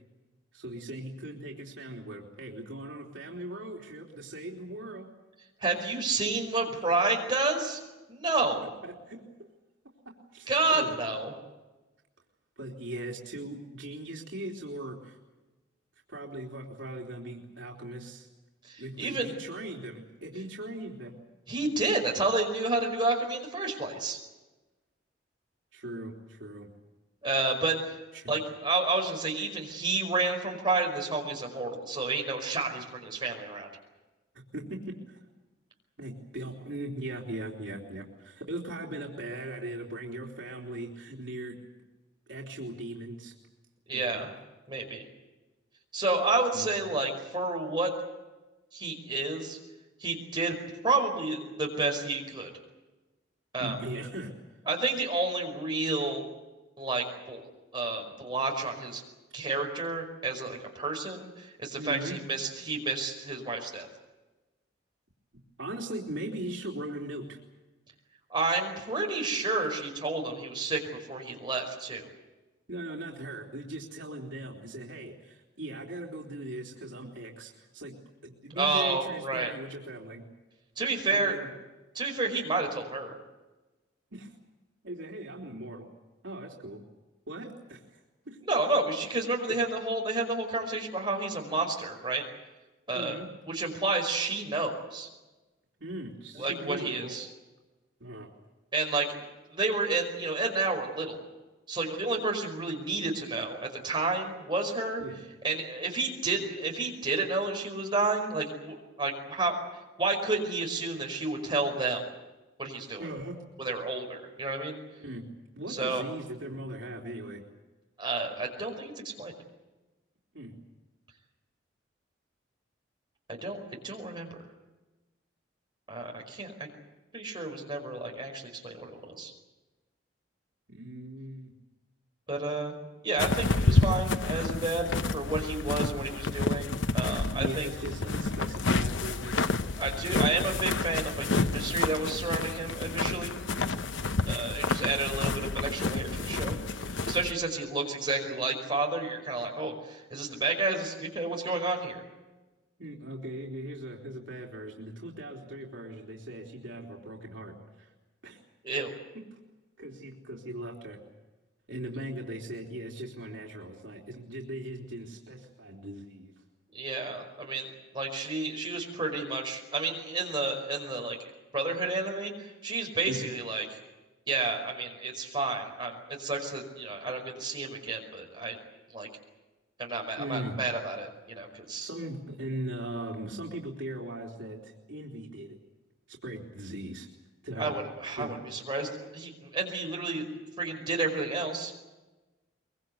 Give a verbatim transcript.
So he said he couldn't take his family with him. Hey, we're going on a family road trip to save the world. Have you seen what pride does? No. God, no. But he has two genius kids who are probably probably going to be alchemists. If Even he trained them. If he trained them. He did. That's how they knew how to do alchemy in the first place. True, true. Uh, but, true. like, I, I was going to say, even he ran from pride, and this homie's immortal, so ain't no shot he's bringing his family around. yeah, yeah, yeah, yeah. It would probably been a bad idea to bring your family near actual demons. Yeah, maybe. So I would say, like, for what he is, he did probably the best he could. Um, yeah. I think the only real, like, uh, blotch on his character as a, like a person is the mm-hmm. fact that he missed he missed his wife's death. Honestly, maybe he should write a note. I'm pretty sure she told him he was sick before he left too. No, no, not her. They're just telling them. They said, "Hey, yeah, I gotta go do this because I'm X." It's like, be oh, very right. with your family. To be fair, to be fair, he might have told her. He said, "Hey, I'm immortal." Oh, that's cool. What? No, no, because remember they had the whole they had the whole conversation about how he's a monster, right? Uh, mm-hmm. Which implies she knows, mm, like what he is. Mm. And like they were, in, you know, Ed and Al were little, so like the only person who really needed to know at the time was her. And if he did, if he didn't know that she was dying, like, like how, why couldn't he assume that she would tell them what he's doing mm-hmm. when they were older? You know what I mean? Mm. What so, disease did their mother have anyway? Uh, I don't think it's explained. Hmm. I don't. I don't remember. Uh, I can't. I'm pretty sure it was never like actually explained what it was. Mm. But uh, yeah, I think he was fine as a dad for what he was, what he was doing. Uh, I yeah, think. I do. I am a big fan of like the mystery that was surrounding him initially. Uh, it just added a little bit of an extra layer to the show. Especially since he looks exactly like Father, you're kind of like, oh, is this the bad guy? Is this the good guy? What's going on here? Mm, okay, here's a here's a bad version. The two thousand three version, they said she died of a broken heart. Ew. Because he because he loved her. In the manga, they said, yeah, it's just more natural. It's like it's just, they just didn't specify disease. Yeah, I mean, like she she was pretty much. I mean, in the in the like Brotherhood anime, she's basically like. Yeah, I mean, it's fine. I'm, it sucks that, you know, I don't get to see him again, but I, like, I'm not mad, I'm not mad about it, you know, because... Some, and, um, some people theorize that Envy did it. Spread disease. To I, would, I wouldn't be surprised. He, Envy literally freaking did everything else.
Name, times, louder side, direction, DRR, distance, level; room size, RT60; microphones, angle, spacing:
voice 1, 0.5-5.1 8.8-9.5 10.1-11.0 12.6-15.2 16.1-18.3 18.8-21.1 25.7-26.7 28.1-28.3 34.5-35.2 36.0-41.6 42.3-43.3 43.9-44.2 44.8-44.9 46.5-46.7 53.6-54.4 61.7-62.2 65.6-67.4 72.7-80.2 81.1-81.5 84.1-84.3 84.8-85.9 86.2-86.8 87.3-88.0 88.3-88.4 89.5-89.6 92.9-93.3 95.8-97.2 98.0-98.3 105.0-105.2 113.0-113.4 115.0-115.3 115.6-117.4 120.3-120.6 130.7-131.5 137.3-139.5 144.4-144.5 144.8-145.0 145.2-145.3 146.8-146.9 152.8-157.9 158.2-158.4 159.1-159.2 159.8-161.0 161.7-166.3 173.1-173.2 180.2-180.6 181.8-185.6 186.1-187.1 187.4-187.7 188.2-188.4, right 1 dB, 85° right, -1 dB, 3.4 m, -39 dB
voice 2, 5.6-7.8 8.1-8.7 10.5-11.3 18.6-19.3 21.5-24.2 27.2-28.0 28.3-33.7 43.9-44.3 44.7-45.0 45.9-47.9 48.7-49.6 50.0-50.6 50.8-52.5 53.5-53.8 54.7-56.2 56.8-59.0 59.3-63.9 68.3-72.1 78.6-79.5 80.8-81.4 82.0-83.2 88.4-92.2 92.9-93.2 93.5-95.1 96.3-97.3 98.7-99.3 99.5-101.2 101.7-105.0 105.4-109.6 110.0-112.0 112.6-113.1 113.6-114.8 115.7-116.0 118.0-119.3 123.3-124.3 125.9-126.7 127.1-129.3 132.3-132.7 133.0-137.7 139.8-143.3 144.3-146.6 147.1-152.0 158.6-158.9 166.7-171.2 171.5-173.8 174.3-178.6 178.9-179.1 179.8-181.9 187.6-190.3 190.6-191.7, right 3 dB, 25° right, 1 dB, 5.2 m, -30 dB
sound 1, 133.2-147.3, left 3 dB, 80° left, 0.9 m, -29 dB
23.5 x 23.0 x 8.1 m, 1.1 s
head